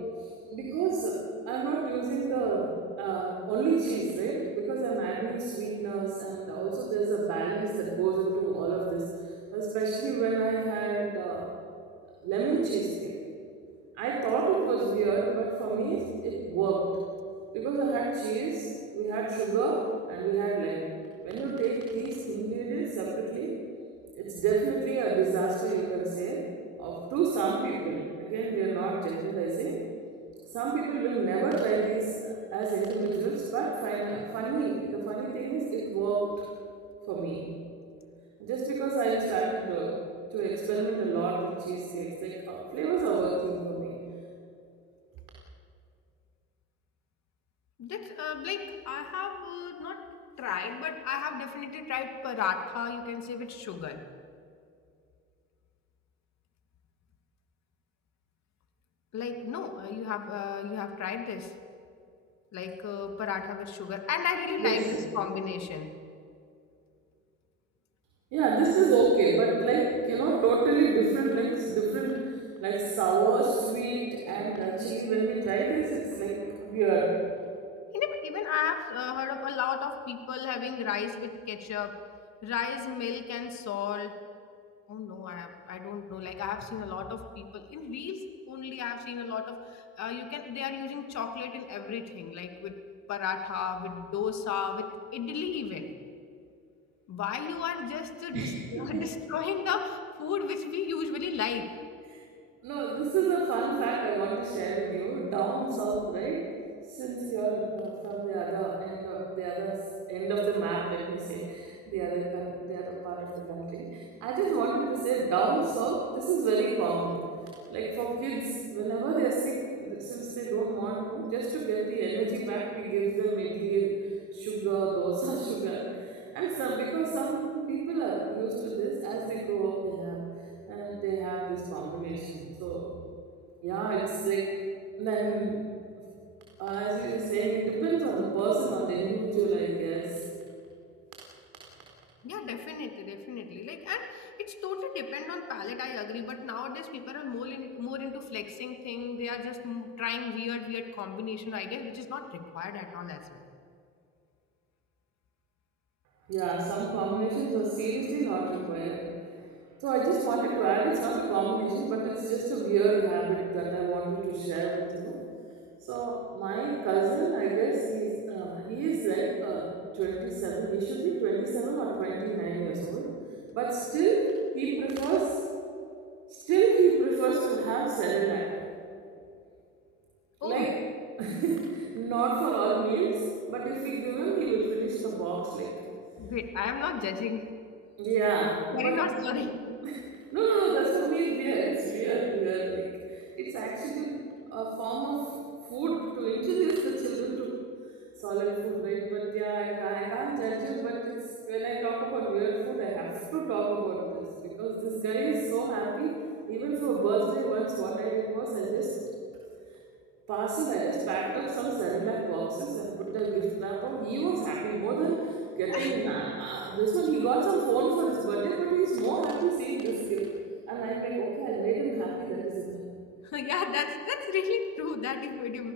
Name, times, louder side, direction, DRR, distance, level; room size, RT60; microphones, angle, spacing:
voice 1, 0.2-1.2 1.5-2.7 3.0-11.5 12.2-13.1 13.9-16.9 17.5-20.9 21.2-23.5 24.2-26.4 26.8-29.8 30.5-36.4 37.1-37.4 38.4-39.9 40.3-44.0 64.6-64.8 68.3-77.1 98.3-99.0 102.1-102.2 102.6-106.4 106.8-109.8 110.1-117.2 117.7-130.2 130.7-132.9 133.6-134.5 135.0-135.6 136.0-136.1 136.6-140.2 156.3-159.0 159.8-165.2 165.8-169.7 169.9-173.1 173.5-174.3 174.5-175.4 176.3-178.5 180.4-180.7 181.2-185.7 188.0-189.0 189.2-189.4 189.8-194.2 194.5-195.4 195.7-197.5 198.2-201.1 201.5-206.1 206.5-208.9 210.3-220.2 220.7-222.8, right 5 dB, 85° right, -1 dB, 4.4 m, -29 dB
voice 2, 47.8-50.0 50.4-54.0 59.1-61.5 62.5-65.9 77.9-82.0 82.4-84.1 84.9-92.8 93.1-95.9 97.1-101.7 105.7-105.8 142.2-153.4 180.4-180.7 184.2-184.4 186.2-187.5 188.7-189.5 215.7-215.9 223.2-225.7, left 7 dB, 60° left, 6 dB, 2.7 m, -34 dB
29.0 x 19.5 x 6.9 m, 2.4 s
supercardioid pair, 75°, 30 cm